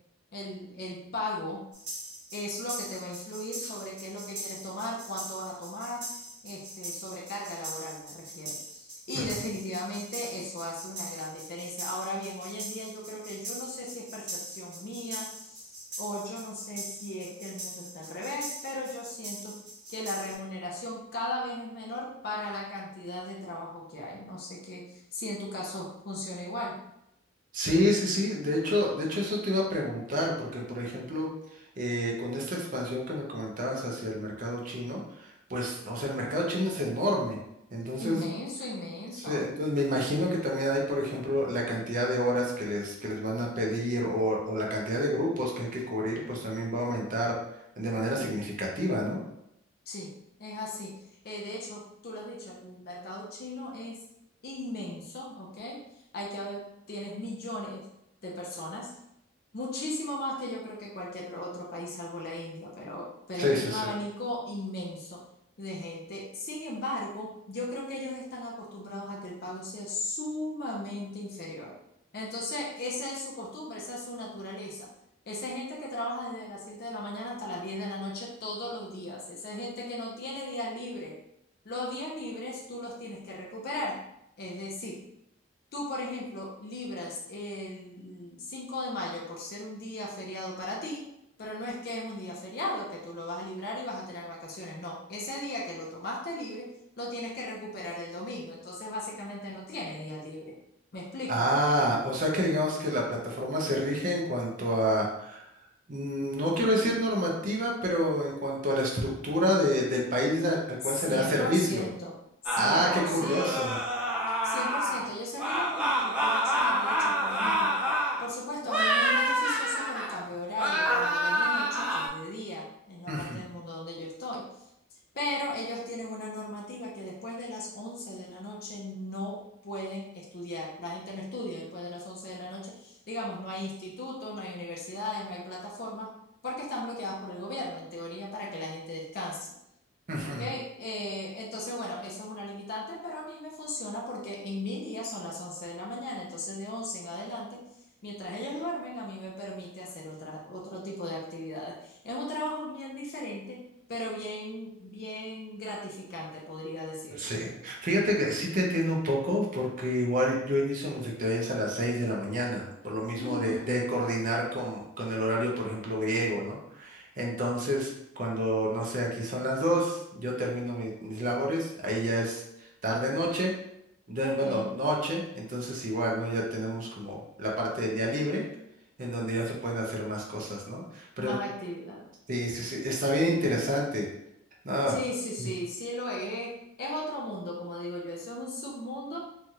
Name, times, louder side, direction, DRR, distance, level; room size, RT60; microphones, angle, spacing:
voice 1, 0.3-1.7 2.3-6.1 6.4-15.7 16.0-19.6 19.9-26.8 38.0-39.4 49.9-50.1 50.4-51.0 51.2-54.0 54.4-55.8 56.1-57.9 58.2-59.0 59.5-65.2 65.6-71.7 72.1-74.9 75.3-81.2 81.6-84.0 84.4-85.0 85.7-91.1 91.4-100.5 100.9-101.5 111.1-112.1 112.4-113.5 114.4-117.8 118.2-124.5 125.1-136.1 136.4-139.5 140.2-147.7 148.0-153.6 153.9-157.3 163.2-163.7 174.2-174.7 181.2-182.1 184.9-189.2, left 1 dB, 55° left, -3 dB, 0.6 m, -37 dB
sound 1, 1.7-20.3, right 1 dB, 70° right, 1.3 m, -42 dB
voice 2, 27.5-31.3 31.8-37.4 37.7-38.2 39.3-47.4 47.8-49.2 63.4-63.9 101.3-105.5 105.9-111.8 112.6-113.8 123.1-123.4 140.1-140.5 157.2-172.4 172.8-173.5 174.1-178.4 179.0-181.3 182.3-184.1 184.6-184.9 185.4-185.5, equal, 45° right, -1 dB, 0.6 m, -29 dB
sound 2, 112.5-115.1 115.4-118.3 118.7-120.2 120.6-122.1, equal, 5° right, 0.3 m, -27 dB
3.1 x 2.4 x 2.7 m, 0.79 s
head